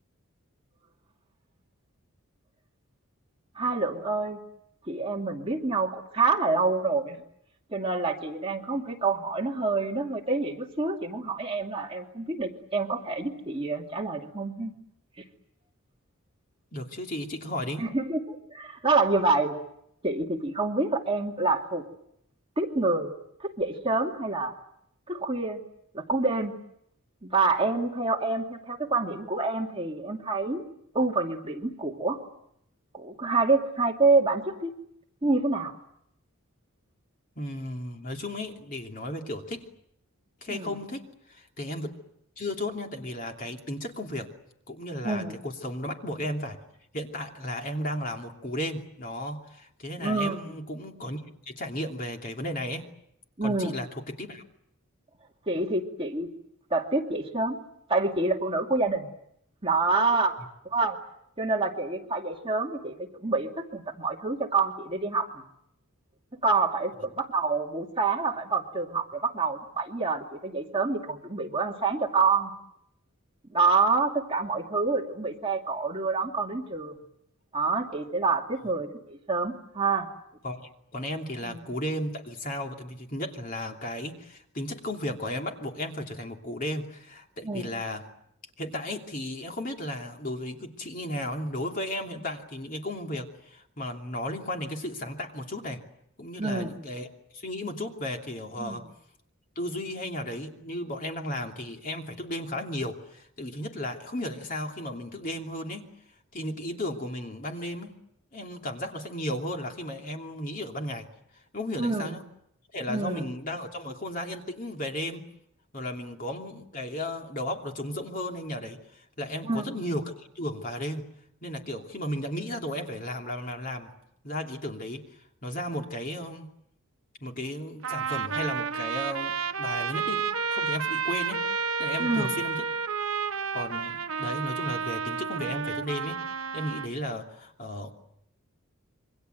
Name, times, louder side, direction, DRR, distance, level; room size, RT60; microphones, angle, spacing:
voice 1, 3.6-4.4 4.9-7.2 7.7-14.7 17.8-19.5 20.0-21.8 22.6-23.1 23.4-24.5 25.1-25.6 25.9-26.5 27.2-30.6 30.9-32.2 32.9-34.7 35.2-35.7 40.5-40.7 45.0-45.3 50.0-50.5 53.4-53.7 55.5-56.3 56.7-57.6 57.9-59.1 59.6-60.4 60.7-61.0 61.4-65.4 66.4-72.5 73.5-76.9 77.5-80.1 81.4-81.6 87.4-87.7 96.4-96.7 98.6-98.8 111.8-112.1 112.9-113.2 119.4-119.8 132.0-132.3, right 3 dB, 25° right, 1 dB, 2.5 m, -27 dB
voice 2, 16.7-17.8 37.4-39.7 40.4-41.9 42.4-44.3 44.7-46.6 46.9-52.9 53.4-54.4 80.4-80.6 80.9-88.0 88.6-95.8 96.2-97.1 97.3-98.8 99.6-105.9 106.3-107.9 108.3-111.1 111.5-112.2 112.7-115.3 115.7-121.1 121.4-123.9 124.2-125.0 125.4-126.5 127.2-132.6 133.5-136.2 136.5-137.9, left 1 dB, 40° left, 2 dB, 2.9 m, -34 dB
Trumpet, 127.8-136.9, right 6 dB, 70° right, 1.1 m, -31 dB
27.5 x 24.0 x 8.1 m, 0.74 s
head